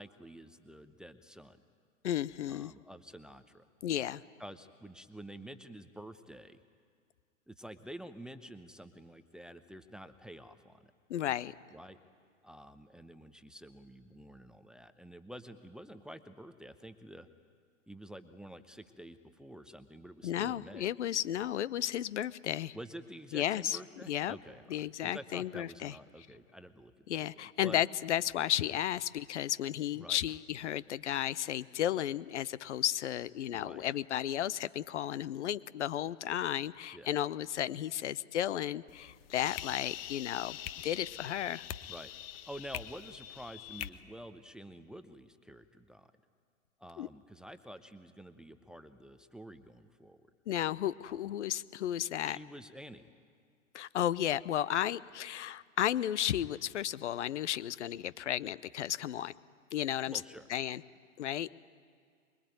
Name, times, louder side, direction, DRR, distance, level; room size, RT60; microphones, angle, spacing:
voice 1, 0.0-1.6 2.5-3.6 4.4-6.6 7.5-10.9 11.7-12.0 12.4-17.3 17.9-20.9 22.7-27.8 30.0-30.2 33.5-33.9 36.9-37.1 41.9-42.1 42.5-46.1 46.8-50.3 51.1-51.2 52.2-53.1 60.1-60.4, right 1 dB, ahead, 10 dB, 0.8 m, -49 dB
voice 2, 2.0-2.7 3.8-4.2 11.1-11.5 20.2-22.8 23.3-23.8 24.1-24.4 24.7-25.9 27.1-41.7 47.0-47.1 50.5-52.4 53.7-59.3 59.7-60.2 60.5-60.8 61.2-61.5, left 11 dB, 60° left, 18 dB, 0.9 m, -33 dB
sound 1, 38.9-43.9, left 12 dB, 45° left, 1.2 m, -44 dB
24.0 x 22.5 x 9.2 m, 2.2 s
hypercardioid pair, 115°, 39 cm